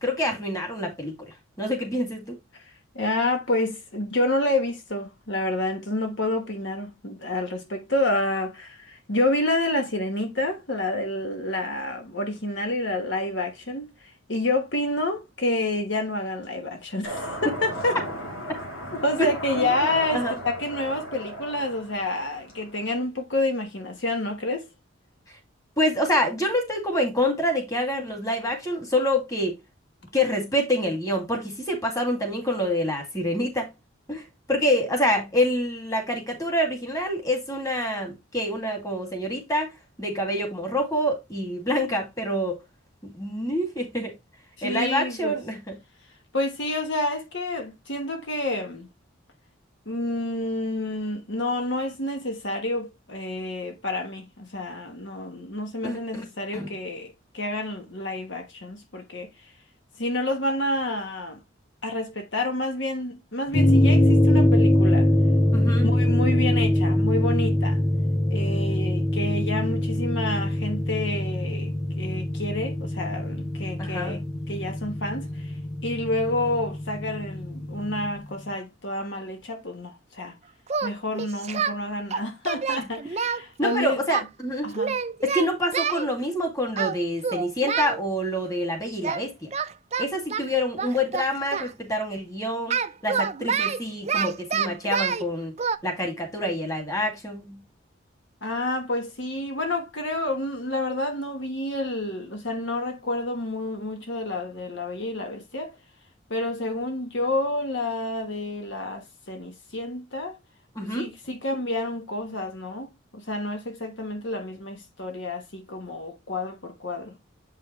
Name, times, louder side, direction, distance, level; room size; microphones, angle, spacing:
voice 1, 0.0-1.1 1.6-2.4 19.6-19.7 20.1-20.3 25.8-29.6 30.1-33.7 34.1-34.2 34.5-39.7 40.0-42.6 43.0-44.1 44.6-45.7 55.8-56.2 56.5-56.7 65.5-65.9 73.8-74.2 83.6-84.7 85.2-89.5 90.0-95.5 95.8-97.6 110.8-111.0, equal, 15° left, 2.3 m, -26 dB
voice 2, 2.5-18.0 18.9-24.7 44.6-45.4 46.3-48.9 49.9-59.3 60.0-61.4 61.8-65.1 65.8-67.8 68.3-74.2 74.5-75.6 75.8-80.4 80.8-84.0 84.6-84.9 98.4-105.7 106.3-110.4 110.9-112.9 113.1-117.1, left 2 dB, 60° left, 1.3 m, -29 dB
sound 1, 17.0-23.0, right 1 dB, 85° left, 3.1 m, -35 dB
sound 2, 63.5-78.1, left 1 dB, 35° left, 2.1 m, -23 dB
Singing, 80.7-81.8 82.1-84.2 84.7-86.1 86.8-87.0 87.2-88.0 89.0-89.2 89.5-91.7 92.7-95.2 95.6-95.8, right 6 dB, 35° right, 0.5 m, -27 dB
7.7 x 5.5 x 3.1 m
head